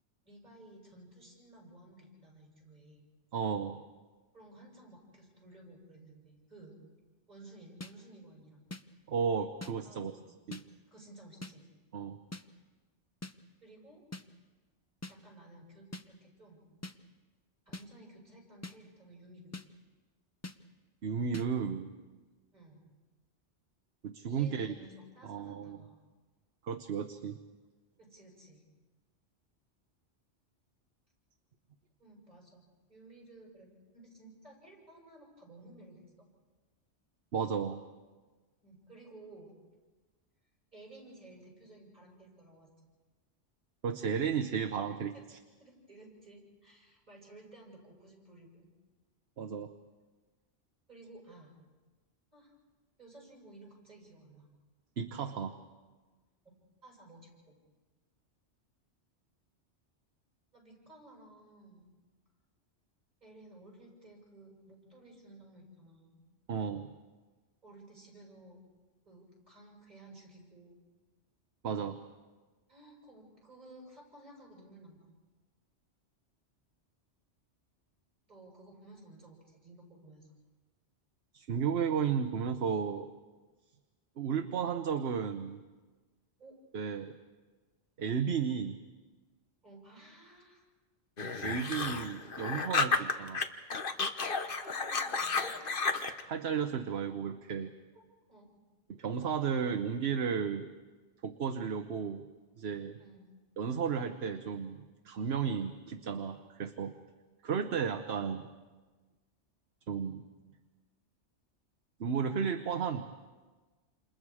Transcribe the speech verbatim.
리바이 전투씬만 모아놓은 게 있잖아, 유튜브에. 어, 그런 거 한창 막 계속 돌려보고 그랬는데. 그, 원숭이, 원숭이 고양이랑. 어, 그거 진짜 멋있지. 그거 진짜 멋있지. 어. 그리고 약간 나는 교, 이렇게 좀 감성이 교차했던 캐릭터는 유미르. 유미르. 응. 그 죽은 게, 어, 그렇지, 그렇지. 그치, 그치. 응, 맞아. 유미르 그래. 근데 진짜 캐릭터 하나하나 다 너무 매력있어. 맞아. 응. 그리고 에렌이 제일 대표적인 바람 캐릭터라고 하지. 그렇지, 에렌이 제일 바람 캐릭터지. 그치, 그치. 말 절대 안 듣고 고집 부리고. 맞아. 그리고, 아, 아, 여자 주인공 이름 갑자기 기억 안 나. 미카사. 어, 미카사 멋있고. 나 미카사랑 에렌 어릴 때 그 목도리 주는 장면 있잖아. 어, 어릴 때 집에서 그 강 괴한 죽이고. 맞아. 헉, 그, 목- 그 사건 생각하니까 눈물 난다. 너 그거 보면서 운 적 없지? 링거거 보면서. 중교의 거인 보면서 울 뻔한 적은 오, 네, 엘빈이 어, 아, 엘빈이 연설할 때 있잖아. 팔 잘렸을 때 말고 이렇게 어, 병사들 용기를 돋궈주려고 이제 응. 연설을 할 때 좀 감명이 깊잖아. 그래서 그럴 때 약간 좀 눈물을 흘릴 뻔한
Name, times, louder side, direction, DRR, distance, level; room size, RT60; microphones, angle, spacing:
voice 1, 0.2-3.0 4.3-6.8 7.3-8.6 9.8-10.2 10.9-11.7 13.6-14.0 15.1-16.6 17.7-19.5 22.5-22.9 24.2-26.0 28.0-28.6 32.0-36.3 38.6-39.6 40.7-42.7 45.1-45.2 45.6-48.7 50.9-51.5 52.3-52.5 53.0-54.5 56.4-56.5 56.8-57.6 60.5-61.9 63.2-66.2 67.6-68.6 69.0-70.8 72.7-75.1 78.3-80.3 86.4-86.6 89.6-90.6 94.6-95.8 98.3-98.6 103.0-103.3, right 2 dB, 40° right, -2 dB, 7.9 m, -55 dB
voice 2, 3.3-3.8 9.1-10.2 10.5-10.6 11.9-12.2 21.0-21.9 24.0-24.7 25.2-25.8 26.6-27.4 37.3-37.8 43.8-45.4 49.4-49.7 55.0-55.5 66.5-66.9 71.6-72.0 81.3-83.1 84.2-85.6 86.7-87.1 88.0-88.8 91.4-93.4 96.3-97.7 98.9-100.7 101.2-102.3 102.6-103.0 103.6-107.0 107.4-108.5 109.9-110.2 112.0-113.1, right 7 dB, 60° right, 7 dB, 1.1 m, -33 dB
sound 1, 7.8-7.9 8.7-8.8 9.6-9.7 10.5-10.6 11.4-11.5 12.3-12.4 13.2-13.3 14.1-14.2 15.0-15.1 15.9-16.0 16.8-16.9 17.7-17.8 18.6-18.8 19.5-19.7 20.4-20.6 21.3-21.5, left 2 dB, 15° left, 0.7 m, -42 dB
sound 2, 91.2-93.4 93.7-96.2, left 4 dB, 50° left, 1.3 m, -32 dB
29.0 x 28.0 x 4.9 m, 1.3 s
omnidirectional pair, 1.2 m